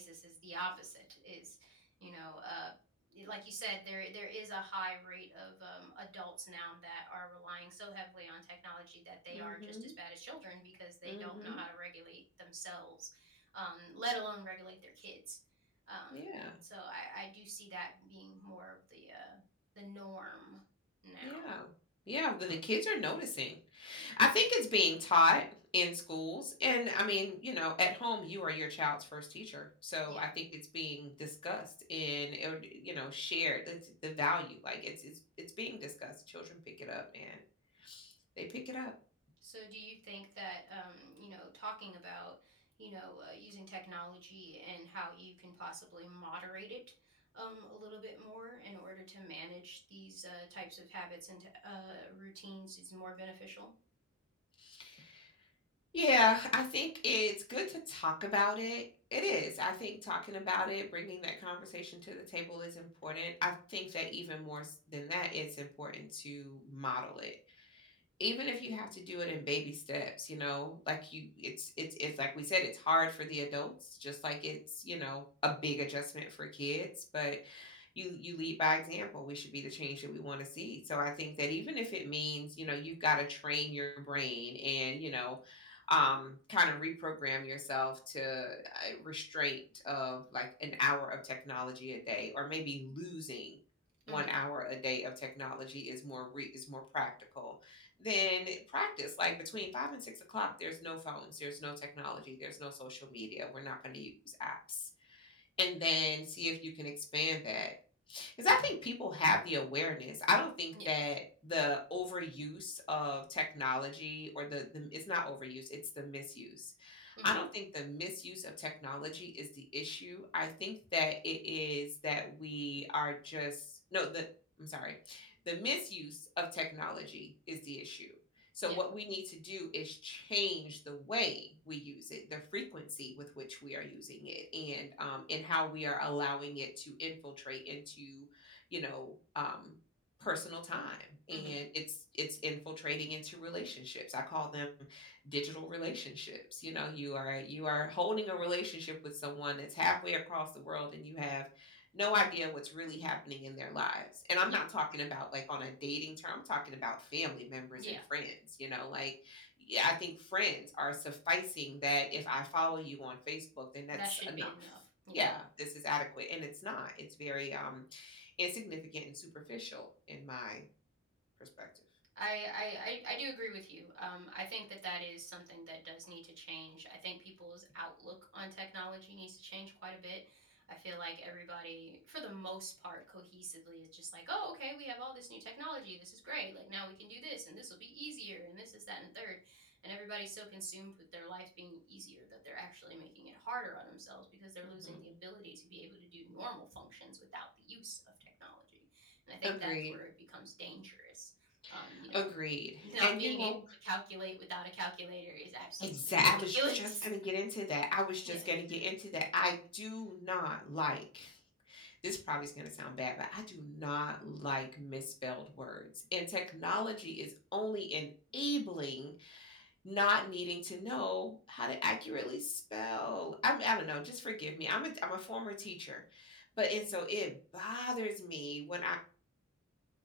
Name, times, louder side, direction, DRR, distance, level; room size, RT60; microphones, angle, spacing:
voice 1, 0.0-2.7 3.1-15.4 15.9-16.4 16.6-19.4 19.8-20.6 21.0-21.5 22.5-22.6 30.0-30.3 39.4-53.7 94.1-94.3 110.7-110.9 117.2-117.4 128.6-128.8 141.3-141.6 154.4-154.6 157.8-158.0 163.9-164.8 165.1-165.2 172.2-198.0 198.4-201.3 201.7-202.3 202.8-203.5 203.8-206.2 206.5-207.1 208.3-208.8, right 2 dB, 65° right, 0 dB, 1.6 m, -45 dB
voice 2, 9.3-9.9 11.0-11.6 16.1-16.5 21.2-21.7 22.1-25.5 25.7-30.5 30.7-31.6 31.9-35.1 35.6-37.4 37.8-38.9 54.6-55.3 55.9-58.8 59.1-67.3 67.6-67.9 68.2-76.9 77.1-93.6 94.1-97.1 97.3-104.1 104.4-107.7 108.1-123.7 123.9-124.3 124.6-128.1 128.6-139.7 140.2-141.0 141.3-141.8 142.2-157.8 158.1-158.3 158.6-164.0 164.3-164.5 165.1-170.6 171.4-171.7 194.6-195.0 199.4-199.9 201.6-201.9 202.1-203.5 205.8-206.9 207.2-211.4 211.7-229.0, left 3 dB, 25° left, 2 dB, 0.7 m, -37 dB
4.1 x 3.7 x 2.5 m, 0.36 s
head